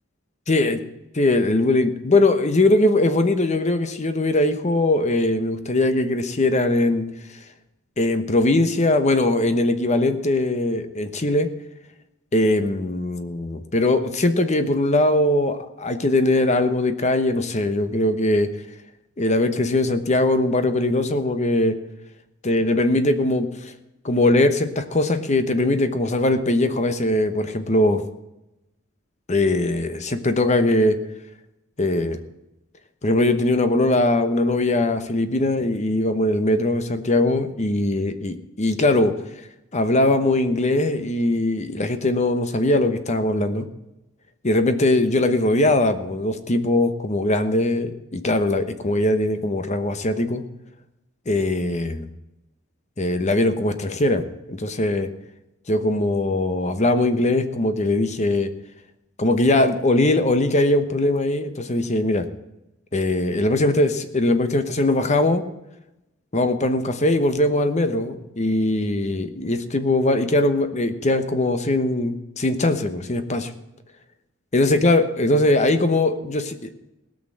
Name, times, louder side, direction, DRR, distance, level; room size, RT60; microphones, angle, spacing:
voice 1, 0.5-0.8 1.1-7.1 8.0-11.5 12.3-18.5 19.2-21.8 22.4-23.7 24.0-28.0 29.3-31.0 31.8-32.2 33.0-39.1 39.7-43.7 44.4-50.4 51.3-52.1 53.0-54.2 54.5-55.1 55.7-58.5 59.2-62.3 62.9-65.4 66.3-73.5 74.5-76.7, left 2 dB, 35° left, 9 dB, 1.0 m, -21 dB
17.0 x 6.4 x 7.7 m, 0.93 s
head